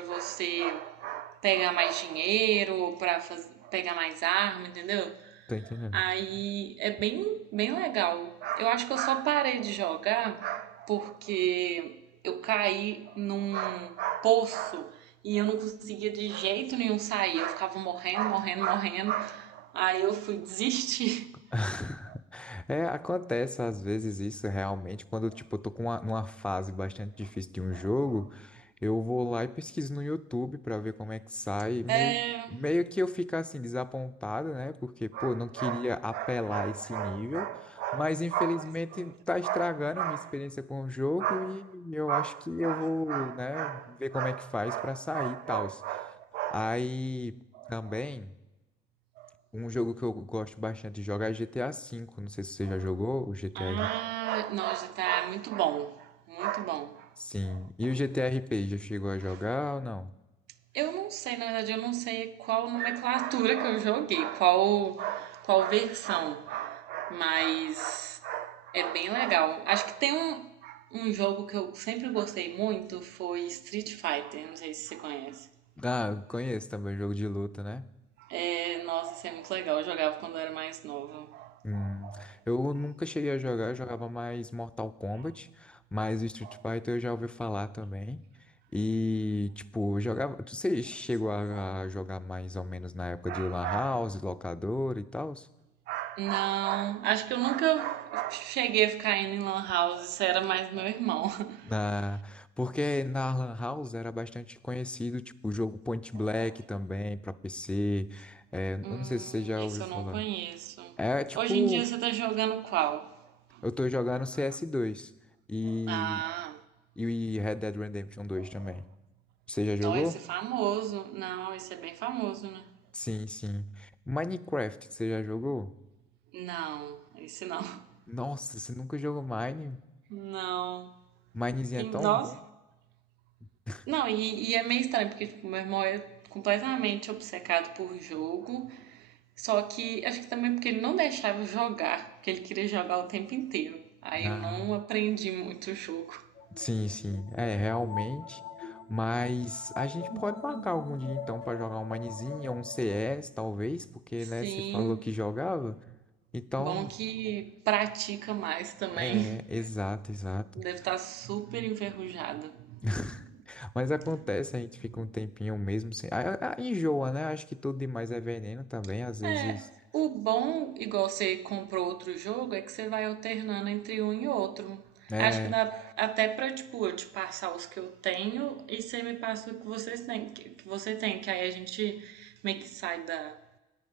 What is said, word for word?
você pegar mais dinheiro, pra fazer, pegar mais arma, entendeu? Tô entendendo. Aí é bem, bem legal. Eu acho que eu só parei de jogar porque eu caí num poço e eu não conseguia de jeito nenhum sair. Eu ficava morrendo, morrendo, morrendo. Aí eu fui desistir. É, acontece às vezes isso realmente, quando tipo, eu tô com uma, numa fase bastante difícil de um jogo, eu vou lá e pesquiso no YouTube pra ver como é que sai. Meio, É, meio que eu fico assim desapontado, né? Porque, pô, não queria apelar a esse nível, mas infelizmente tá estragando a minha experiência com o jogo e eu acho que eu vou, né, ver como é que faz pra sair e tal. Aí também. Um jogo que eu gosto bastante de jogar é G T A V. Não sei se você já jogou o G T A. ah, não, já tá muito bom, muito bom. Sim. E o G T R P já chegou a jogar ou não? Eu não sei, na verdade, eu não sei qual nomenclatura que eu joguei, qual, qual versão, mas é bem legal. Acho que tem um, um jogo que eu sempre gostei muito, foi Street Fighter, não sei se você conhece. Ah, conheço também jogo de luta, né? É, nossa, isso é muito legal, eu jogava quando eu era mais nova. Hum, eu nunca cheguei a jogar, eu jogava mais Mortal Kombat, mas o Street Fighter eu já ouvi falar também. E, tipo, eu jogava. Você chegou a, a jogar mais ou menos na época de Lan House, locadora e tal? Não, acho que eu nunca cheguei a ficar indo em Lan House, isso era mais meu irmão. Na, porque na Lan House era bastante conhecido, tipo, o jogo Point Black também, pra P C. É, eu não sei se você Hum, já esse ouviu eu não falar. conheço. É Hoje em dia tipo, você tá jogando qual? eu tô jogando C S dois e, Ah, e Red Dead Redemption dois também. Você já ó, esse é jogou? famoso. Não, esse é bem famoso, né? Sim, sim. Minecraft, você já jogou? Não, esse não. Nossa, você nunca jogou Mine? Não. Minezinho é E, tão bom. nossa. Não, e, e é meio estranho, porque tipo, meu irmão é completamente obcecado por jogo. Só que acho que também porque ele não deixava eu jogar, porque ele queria jogar o tempo inteiro. Aí eu não Ah, aprendi muito o jogo. sim, sim. É, realmente. Mas a gente pode marcar algum dia então pra jogar um Minezinho, um C S, talvez, porque, né, você falou que Sim, jogava. bom Então, que pratica mais também. é, exato, exato. Deve estar super enferrujado. Mas acontece, a gente fica um tempinho mesmo sem. Ah, ah, enjoa, né? Acho que tudo demais é veneno também, às É, vezes. o bom, igual você comprou outro jogo, é que você vai alternando entre um e outro. Acho que É, dá até pra, tipo, eu te passar os que eu tenho e você me passa o que vocês têm, que que você tem, que aí a gente meio que sai da,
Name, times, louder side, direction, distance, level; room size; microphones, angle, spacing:
voice 1, 0.0-5.5 5.9-21.4 27.7-27.8 31.9-32.6 35.1-39.0 39.4-40.3 41.2-41.6 42.1-46.7 47.5-48.0 49.2-49.3 52.8-52.9 53.6-57.1 57.4-57.6 59.3-59.4 60.7-75.5 78.2-82.3 86.4-86.6 91.5-91.6 93.3-94.0 95.9-101.7 106.4-106.5 108.8-111.0 111.3-113.2 113.5-113.6 115.9-116.6 118.6-118.7 119.8-122.7 126.3-127.8 130.1-130.9 131.8-132.4 133.9-146.3 154.2-155.0 156.6-159.5 160.5-162.8 169.2-169.7 169.9-183.4, right 14 dB, 75° right, 0.5 m, -31 dB
voice 2, 5.5-6.0 21.5-32.1 32.5-45.8 46.5-47.4 47.7-48.3 49.5-53.9 57.2-60.1 75.8-77.9 81.6-88.2 88.7-95.5 101.7-110.2 111.0-111.8 113.6-115.1 115.5-116.2 117.0-118.8 119.5-120.2 122.9-125.7 128.1-129.8 131.3-132.3 133.7-133.8 144.2-144.7 146.6-155.8 156.3-156.9 158.9-160.5 162.8-169.6 175.1-175.5, left 2 dB, 5° left, 0.4 m, -33 dB
sound 1, 146.4-153.0, left 6 dB, 85° left, 3.2 m, -41 dB
9.3 x 9.2 x 5.2 m
cardioid pair, 110°, 17 cm